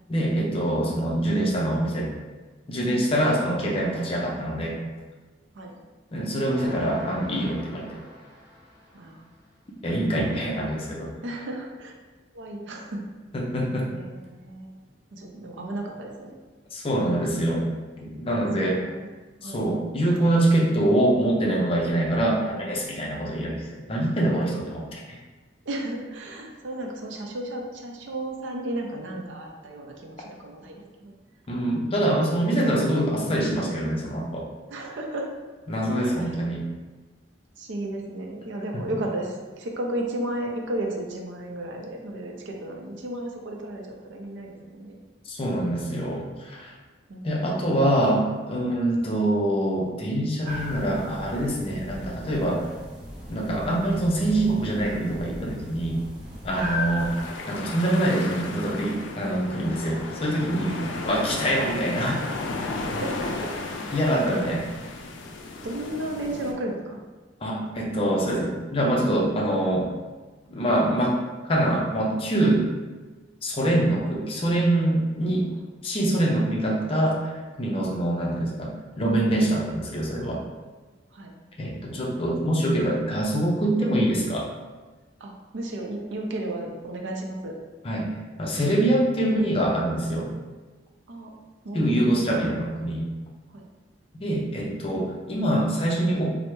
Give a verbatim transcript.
で、えっと、その充電したのを見せ、充電したらその携帯が立ち上がったので、はい。うんそれを見せたら、あの、いいよって言われて、あいや、いいんかいみたいなんですけど。怖い。えー、ちょっとでも危なかったですね。そうなんですよ。なので、はい。そう、有効なチケットを持ってないのがいけないから、ダメですみたいなことを言うんですよ。何言ってんだこの人って思って。それなんかその車掌車、車掌さんになんか何かあったような気もしなくもないですけど。うん、ただ、その見せたらすごくあっさりしましたけどね、その後。謎です、本当に。不思議ですね。いや、でも良かったです。せっかくいちまん円、いっかげついちまん円ぐらいで乗れるチケットなのに、いちまん円そこで取られちゃったら意味ないですもんね。そうなんですよ。で、あとは、うーんと、電車で言うなら、あ、あれですね、なんか例えば、なんかあんまりその先進国じゃない国とか行った時に、あの、なんかとんでもないことが来る、あの、来るんですよ。そういう時に、あ、来たよみたいな。嫌だったみたいな。どんな電車が来るんですか？あ、えっと、そうです。じゃあ、もうちょっと、あの、まあ、真っ赤な、まあ、旧ソ連の国、ソ連に、新ソ連の国だった国の、その、なんていうんですか、路面電車なんですけど、それは。はい。えっと、ちょっと、もしよければ画像を送ってもいいですか？あ、むしろい良ければお願いします。はい。あセルビアっていう国があるんですよ。あ、もう、旧ユーゴスラビアの国。はい。で、えっと、今、最初に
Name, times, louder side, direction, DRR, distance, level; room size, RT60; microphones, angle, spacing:
voice 1, 0.1-2.1 2.7-4.8 6.1-8.0 9.8-11.1 13.3-13.9 16.7-17.7 18.0-18.8 19.4-25.0 31.5-34.5 35.7-36.6 45.3-46.7 47.2-52.7 53.3-56.0 56.4-57.1 57.5-62.2 63.9-64.6 67.4-69.9 70.5-71.2 71.5-72.7 73.4-75.5 75.8-77.3 77.6-80.4 81.6-84.5 87.8-88.1 88.4-90.3 91.7-93.0 94.2-96.2, right 1 dB, 30° left, -2 dB, 0.5 m, -24 dB
sound 1, 6.5-9.2, left 1 dB, 45° right, 1.2 m, -42 dB
voice 2, 10.2-10.6 11.2-12.0 12.3-13.0 13.9-14.7 15.1-16.3 18.2-18.3 18.9-19.1 19.4-19.7 25.7-31.1 34.7-35.3 36.0-36.4 37.6-45.0 47.1-47.5 60.7-61.0 62.9-64.5 65.6-67.0 81.1-81.4 81.9-82.2 85.2-87.5 91.1-91.3 91.6-92.5 93.5-93.7, right 1 dB, 85° right, 1 dB, 0.5 m, -34 dB
sound 2, 50.4-57.3, left 1 dB, 25° right, 0.6 m, -36 dB
sound 3, 57.0-66.5, left 3 dB, 90° left, 0.4 m, -34 dB
3.2 x 2.0 x 3.0 m, 1.3 s
head